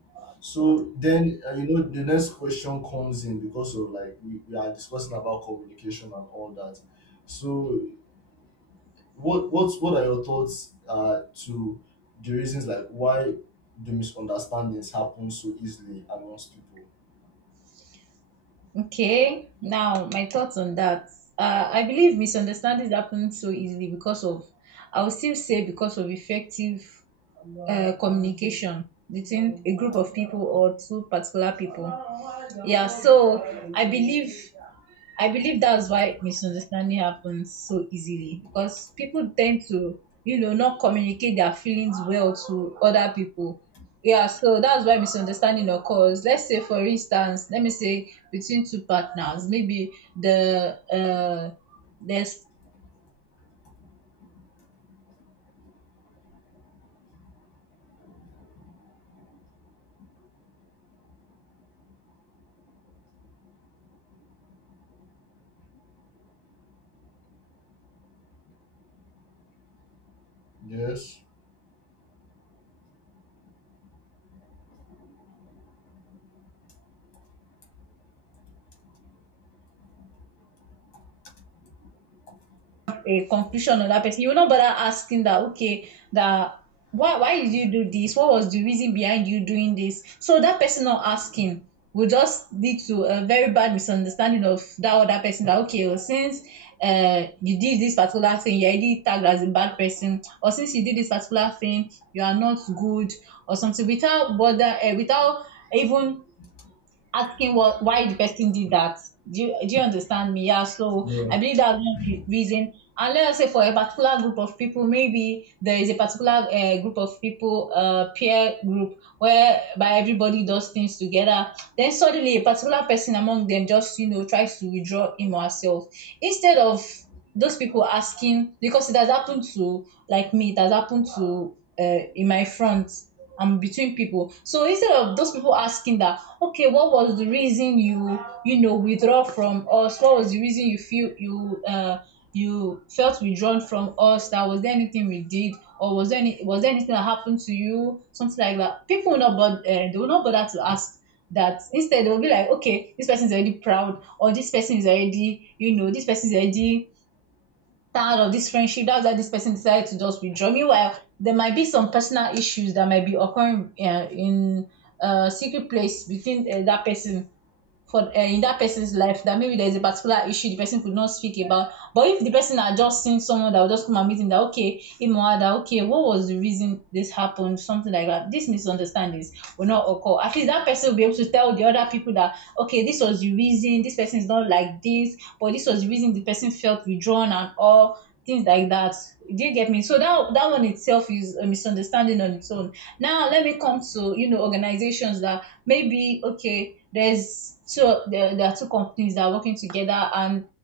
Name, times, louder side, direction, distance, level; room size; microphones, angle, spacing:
voice 1, 0.4-6.7 7.3-7.9 9.2-11.8 12.2-13.4 13.9-16.4 70.6-71.2 111.0-111.3 111.9-112.3, equal, 75° left, 2.7 m, -27 dB
voice 2, 18.7-21.1 21.4-24.4 24.7-26.9 27.5-28.8 29.1-34.7 35.1-39.9 40.3-43.5 44.0-51.5 52.0-52.3 82.9-86.6 86.9-91.6 91.9-101.9 102.1-106.2 107.1-109.0 109.3-112.7 113.0-127.0 127.3-129.8 130.1-133.0 133.3-142.0 142.3-150.9 151.3-156.9 157.9-164.6 165.0-167.2 167.9-188.0 188.3-200.4, right 8 dB, 80° right, 1.3 m, -22 dB
5.9 x 2.2 x 3.0 m
omnidirectional pair, 2.1 m